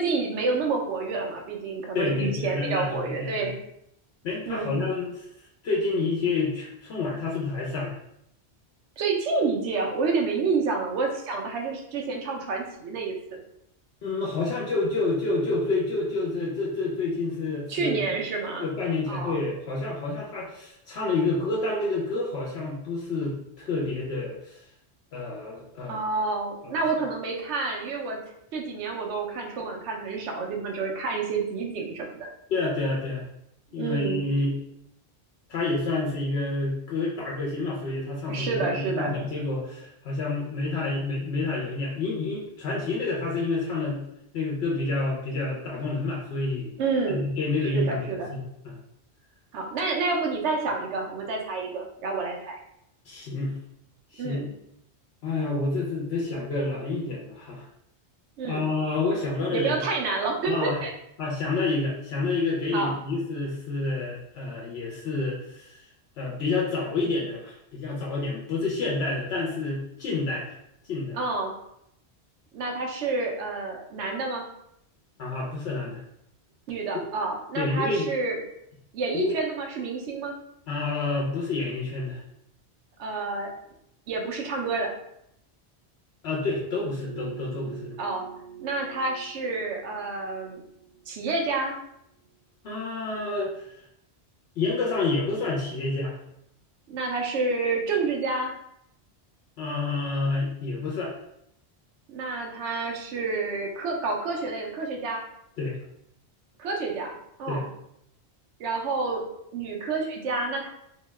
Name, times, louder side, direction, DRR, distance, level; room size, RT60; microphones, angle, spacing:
voice 1, 0.0-3.5 4.4-4.8 9.0-13.4 17.7-18.7 19.1-19.4 25.9-28.2 28.5-32.3 33.7-34.2 38.3-39.1 46.8-47.3 47.6-48.3 49.5-52.6 54.2-54.5 58.4-58.7 59.5-60.9 62.7-63.0 71.1-71.5 72.5-74.4 76.7-78.4 78.9-80.3 83.0-83.5 84.1-84.9 88.0-88.2 88.6-90.6 91.1-91.7 96.9-98.5 102.1-105.2 106.6-107.7 108.6-109.3 109.5-110.7, right 4 dB, 90° right, 1 dB, 0.9 m, -29 dB
voice 2, 1.9-3.5 4.2-5.2 5.6-7.9 14.0-18.0 18.6-24.6 25.1-26.1 26.6-26.8 32.5-33.2 33.7-34.6 35.5-44.0 44.3-46.8 47.1-48.8 53.1-53.5 54.1-54.5 55.2-57.7 58.5-59.7 60.5-60.8 61.2-65.8 66.2-70.6 70.9-71.2 75.2-76.0 76.9-77.0 77.6-78.1 79.1-79.3 80.7-82.2 86.2-87.9 92.6-93.8 94.6-96.1 99.6-101.1 105.6-105.8 107.5-107.6, left 3 dB, 70° left, -4 dB, 0.8 m, -28 dB
sound 1, 86.7-91.9 92.2-92.3, right 9 dB, 55° right, 0.8 m, -45 dB
2.7 x 2.2 x 3.0 m, 0.76 s
omnidirectional pair, 1.1 m